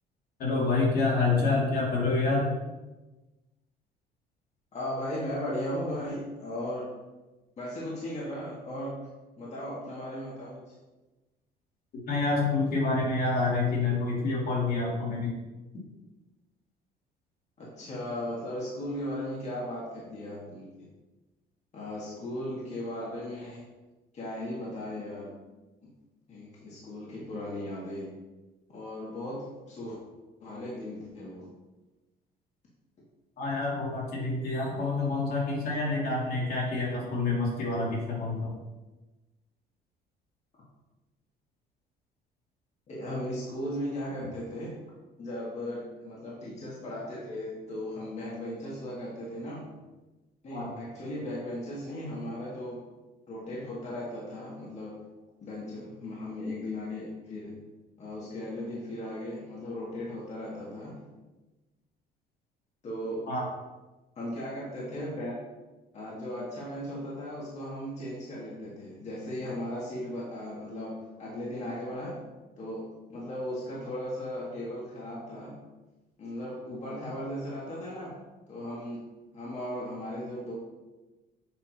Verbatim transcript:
Hello भाई, क्या हालचाल? क्या कर रहे हो यार? हाँ भाई, मैं बढ़िया हूँ भाई। और वैसे कुछ नहीं कर रहा। और बताओ, अपने बारे में बताओ कुछ। इतना यार, स्कूल के बारे में याद आ रही थी मेरे को, इसलिए कॉल किया आपको मैंने। अच्छा, मतलब स्कूल के बारे में क्या बात कर दिया स्कूल की। आ, स्कूल के बारे में क्या ही बताए यार। एक स्कूल की पुरानी यादें, और बहुत सुहाने दिन थे वो। हाँ यार, बहुत अच्छे दिन थे यार। कौन सा कौन सा किस्सा याद है क्या? आपने क्या किया था स्कूल में? मस्ती वाला किस्सा कौन सा? ए, हम स्कूल में क्या करते थे, जब मतलब टीचर्स पढ़ाते थे तो हम बैक बेंचर्स हुआ करते थे ना। नहीं, हाँ। एक्चुअली बैक बेंचर्स नहीं, हमारा जो रोटेट होता रहता था, मतलब बेंच हम हम एक दिन आगे, फिर अ, उसके अगले दिन फिर आगे, मतलब रोटेट होता रहता था। तो हाँ। हम क्या करते थे, बैक अ, जो अच्छा बेंच होता था उसको हम चेंज कर लेते थे। जैसे ही हमारा सीट ब, अ, मतलब अगले दिन आगे बढ़ा, तो मतलब उसका थोड़ा सा टेबल खराब था, मतलब ऊबड़ खाबड़ जैसा रहता था ना। तो हम हम और हमारे जो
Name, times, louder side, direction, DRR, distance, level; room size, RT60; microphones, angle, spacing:
voice 1, 0.4-2.5 12.1-15.3 33.4-38.5 50.5-50.7 63.3-63.5, left 3 dB, 60° left, -3 dB, 2.4 m, -27 dB
voice 2, 4.7-6.9 7.6-8.9 9.4-10.7 17.6-20.7 21.7-23.6 24.1-25.3 25.8-25.9 26.3-28.1 28.7-30.0 30.4-31.5 42.9-44.8 45.2-49.8 50.4-52.8 53.3-54.9 55.4-57.6 58.0-61.1 62.8-63.3 64.1-65.4 65.9-72.2 72.6-75.6 76.2-78.1 78.5-79.0 79.3-80.5, left 1 dB, 40° left, -5 dB, 1.7 m, -37 dB
7.4 x 2.9 x 5.8 m, 1.1 s
cardioid pair, 110°, 17 cm